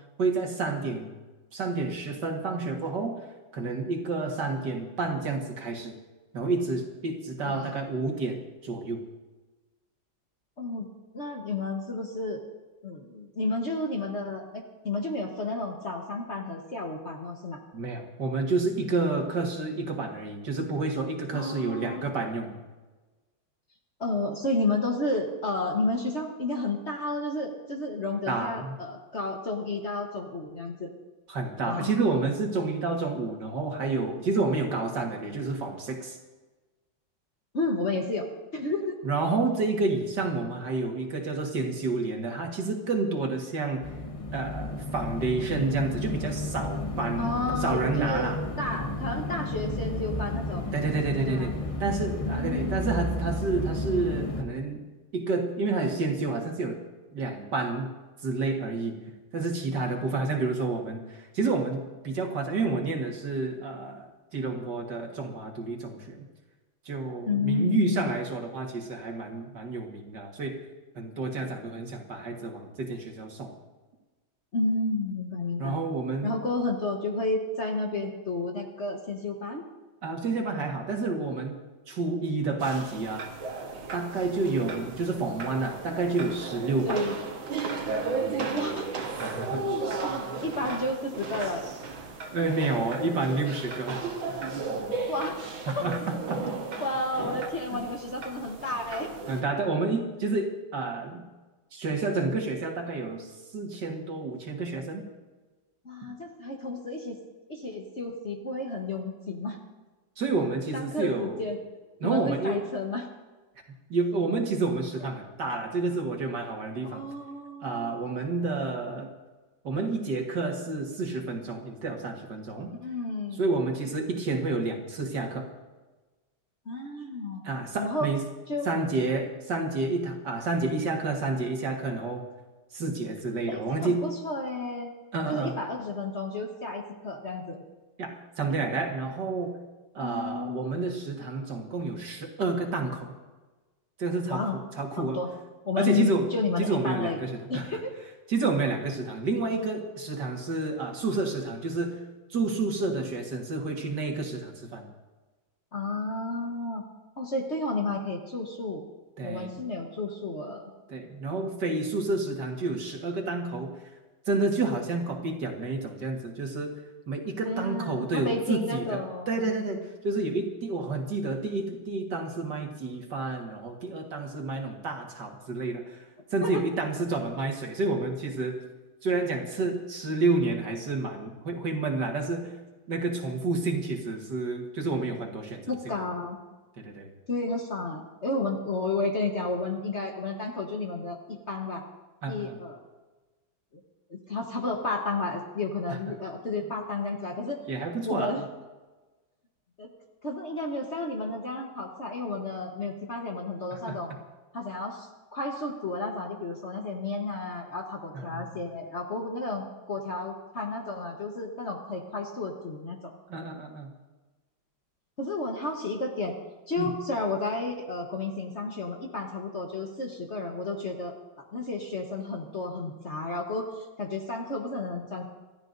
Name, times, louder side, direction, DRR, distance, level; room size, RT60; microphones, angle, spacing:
voice 1, 0.2-1.1 1.5-3.2 3.5-5.9 6.3-9.0 17.7-22.6 28.3-28.8 31.3-36.2 39.0-43.8 44.3-48.4 50.7-51.5 51.8-54.9 55.1-56.8 57.1-57.9 58.2-59.0 59.3-66.3 66.9-70.6 71.0-73.5 75.6-76.4 80.0-81.6 81.9-83.3 83.9-87.0 89.2-89.6 92.3-94.1 95.7-96.5 97.7-97.8 99.3-101.3 101.7-105.0 110.2-111.5 112.0-112.6 113.9-117.0 117.6-119.1 119.6-122.7 123.3-125.5 127.4-128.2 128.6-132.3 132.7-134.1 135.1-135.6 138.0-139.6 139.9-143.1 144.0-145.2 145.8-146.3 146.6-147.7 148.3-152.0 152.3-154.9 159.2-159.5 160.9-163.7 164.3-166.8 167.1-169.0 169.3-176.0 176.3-178.6 179.0-182.5 182.9-185.6 186.8-187.1 192.2-192.6 195.9-196.0 197.7-198.4 203.8-204.0 208.1-208.5 213.3-213.9 216.8-217.0, right 3 dB, 60° right, 2 dB, 2.3 m, -30 dB
voice 2, 7.4-7.8 10.6-10.9 11.1-12.4 12.8-17.6 21.3-22.0 24.0-30.9 31.7-32.0 37.5-39.0 47.2-50.7 51.2-51.5 52.2-53.0 67.3-68.1 74.5-75.8 76.2-79.6 86.8-87.1 88.5-88.9 90.0-91.6 95.1-95.4 95.7-95.9 96.8-99.1 105.8-107.2 107.5-109.6 110.7-111.6 112.0-113.1 116.8-118.1 122.8-123.4 126.7-127.4 127.8-128.1 128.5-128.7 133.5-134.9 135.3-137.6 140.0-140.6 144.3-144.6 145.0-145.3 145.6-147.2 147.5-147.9 155.7-156.8 157.2-158.9 159.2-160.6 161.2-161.3 167.4-169.5 176.4-176.6 185.7-186.4 187.3-191.8 192.3-192.8 194.1-197.6 198.0-198.4 199.8-199.9 200.2-204.1 204.5-213.1 215.2-216.3 216.7-221.1 221.5-223.7 224.0-225.2, left 2 dB, 40° left, 1 dB, 1.3 m, -31 dB
sound 1, 43.8-54.4, left 1 dB, 25° left, 0.8 m, -32 dB
sound 2, 82.6-99.4, right 4 dB, 80° right, 2.2 m, -34 dB
27.0 x 13.0 x 2.7 m, 1.2 s
omnidirectional pair, 2.1 m